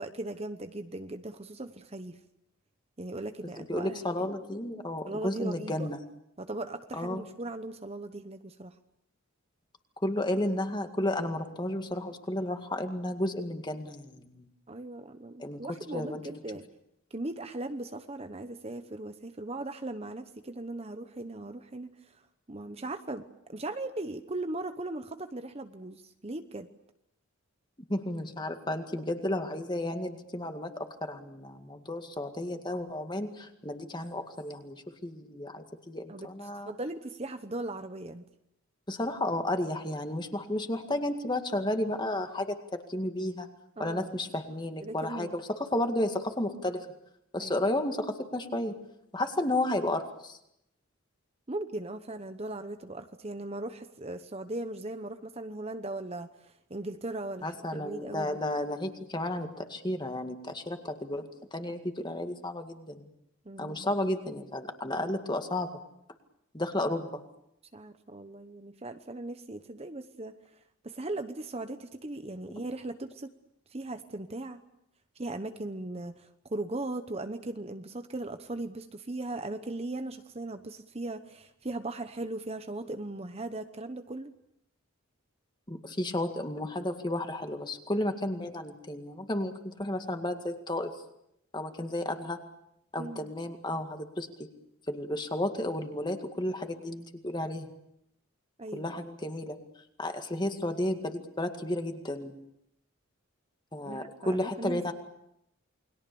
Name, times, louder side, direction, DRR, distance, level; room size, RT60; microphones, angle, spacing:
voice 1, 0.0-2.2 3.0-4.3 5.1-5.9 6.4-8.8 14.7-16.6 17.1-22.2 22.5-26.7 36.1-38.2 43.8-44.1 44.8-45.3 47.4-47.6 51.5-58.4 63.4-63.9 67.7-70.3 70.8-73.3 73.7-74.6 75.2-84.3 93.0-93.3 98.6-99.0 103.8-104.9, right 2 dB, 30° right, 8 dB, 0.9 m, -38 dB
voice 2, 3.6-6.0 7.0-7.2 10.0-14.5 15.4-16.2 27.9-36.7 38.9-43.5 43.8-46.9 47.3-48.8 49.1-50.4 57.4-63.0 63.6-65.7 66.5-67.2 85.7-91.0 91.5-92.4 92.9-94.5 94.9-97.7 98.7-99.6 100.0-102.4 103.7-104.9, left 1 dB, 20° left, 6 dB, 2.0 m, -32 dB
29.0 x 21.5 x 7.0 m, 0.80 s
head